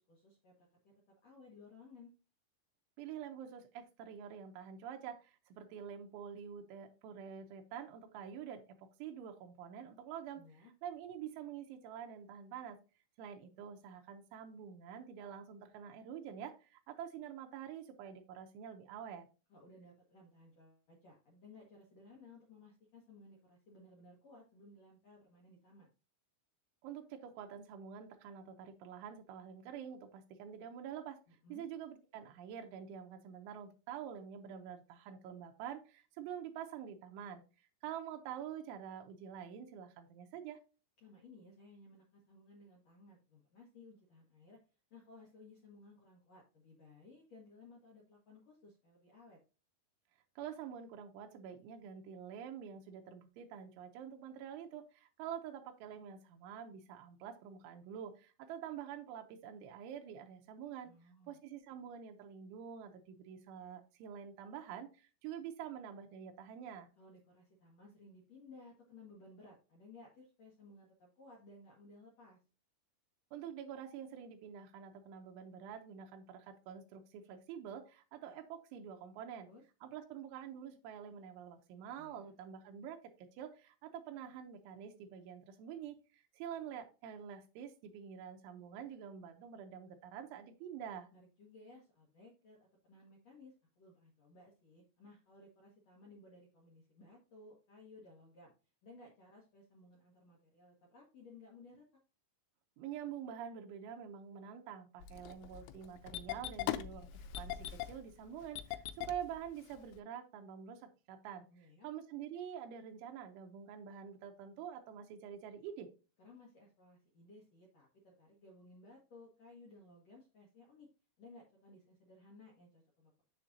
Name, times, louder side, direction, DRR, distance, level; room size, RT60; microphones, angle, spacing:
voice 1, 0.1-2.1 10.3-10.7 19.5-25.9 31.4-31.7 41.0-44.6 44.9-49.4 60.8-61.4 67.0-72.4 79.4-79.6 82.0-82.3 91.1-98.5 98.8-101.9 111.5-111.9 116.2-120.9 121.2-123.2, left 2 dB, 70° left, -3 dB, 1.6 m, -59 dB
voice 2, 3.0-12.8 13.2-19.3 26.8-31.2 31.5-40.6 50.4-60.9 61.3-66.9 73.3-79.5 79.8-91.1 102.8-111.4 111.8-115.9, right 8 dB, 85° right, 4 dB, 3.1 m, -47 dB
Engine starting, 105.0-110.0, left 12 dB, 90° left, 3.0 m, -42 dB
7.6 x 7.2 x 2.7 m, 0.33 s
omnidirectional pair, 5.4 m